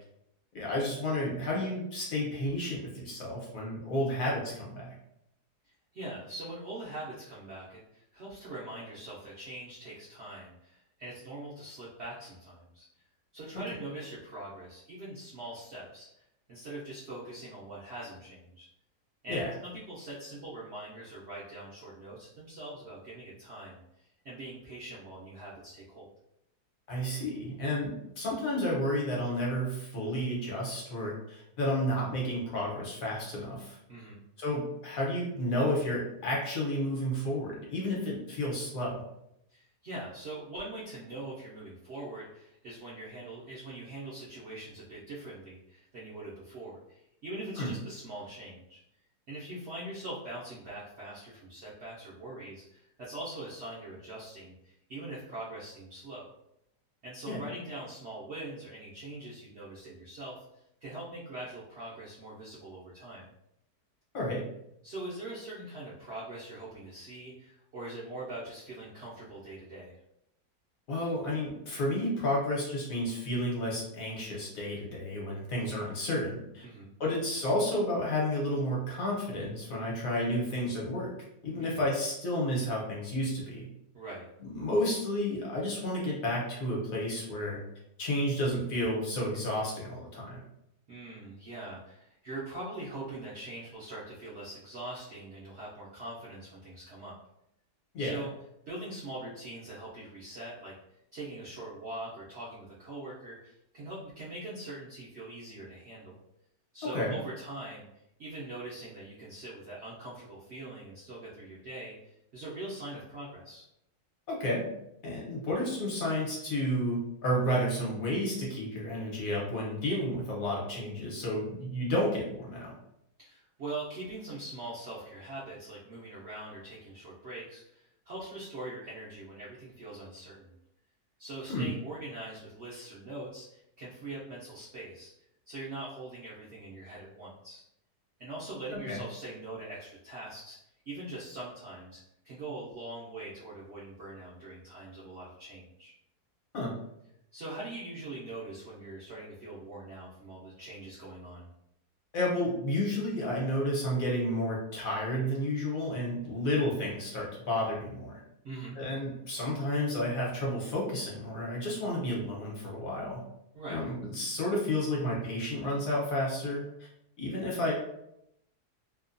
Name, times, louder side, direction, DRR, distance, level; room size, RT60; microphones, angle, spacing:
voice 1, 0.5-4.9 13.5-13.6 19.3-19.5 26.9-33.8 34.4-39.0 47.6-47.7 57.3-57.4 64.1-64.4 70.9-76.6 77.0-81.1 81.4-83.7 84.4-87.6 88.0-90.4 97.9-98.1 106.9-107.2 114.3-114.7 115.0-122.7 131.5-131.7 138.7-139.0 146.5-146.8 152.1-158.2 158.8-163.2 163.7-166.6 167.2-167.7, left 1 dB, 60° left, -4 dB, 1.1 m, -31 dB
voice 2, 5.9-12.9 13.3-18.7 19.2-23.8 24.2-26.1 33.9-34.2 39.5-48.8 49.3-56.3 57.0-60.4 60.8-63.3 64.8-70.0 76.6-76.9 81.6-81.8 83.9-84.3 90.9-97.2 98.0-98.3 98.7-100.7 101.1-106.2 106.7-107.8 108.2-113.6 123.2-130.5 131.2-135.1 135.5-137.6 138.2-140.6 140.9-145.9 147.3-151.5 158.4-158.8 163.5-163.9, right 2 dB, 60° right, -8 dB, 0.7 m, -42 dB
2.8 x 2.2 x 2.5 m, 0.79 s
omnidirectional pair, 1.7 m